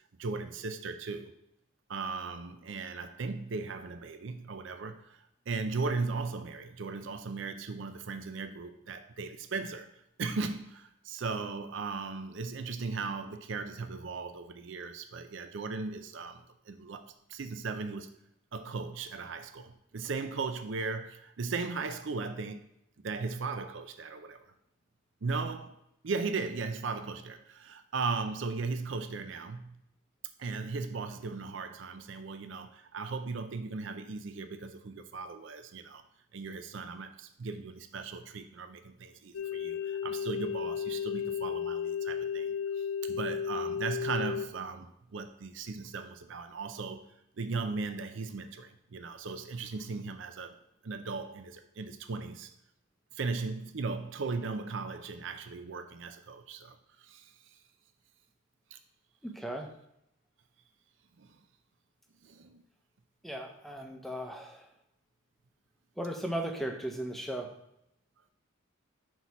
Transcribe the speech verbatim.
Jordan's sister too. Um, and I think they having a baby or whatever. And Jordan's also married. Jordan's also married to one of the friends in their group that dated Spencer. So um, it's interesting how the characters have evolved over the years. But yeah, Jordan is um, in season seven. He was a coach at a high school, the same coach where the same high school I think that his father coached at or whatever. No, yeah, he did. Yeah, his father coached there. Um, so yeah, he's coached there now. And his boss is giving him a hard time, saying, "Well, you know, I hope you don't think you're going to have it easy here because of who your father was, you know, and you're his son. I'm not giving you any special treatment or making things easy for you. I'm still your boss. You still need to follow my lead," type of thing. But um, that's kind of um, what the season seven was about, and also the young men that he's mentoring. You know, so it's interesting seeing him as a an adult in his in his twenties, finishing, you know, totally done with college and actually working as a coach. So okay. Yeah, and uh, what are some other characters in the show?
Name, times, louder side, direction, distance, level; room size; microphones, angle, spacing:
voice 1, 0.2-1.3 1.9-9.9 10.2-18.1 18.5-22.7 23.0-24.5 25.2-25.8 26.0-29.8 30.4-36.0 36.3-47.1 47.4-50.6 50.8-52.5 53.1-57.3 58.7-58.8 61.2-61.4 62.2-62.6, right 4 dB, 60° right, 0.5 m, -37 dB
sound 1, 39.3-44.5, left 7 dB, 80° left, 0.4 m, -34 dB
voice 2, 59.2-59.7 63.2-64.7 66.0-67.5, right 1 dB, ahead, 0.7 m, -36 dB
6.2 x 4.1 x 4.7 m
head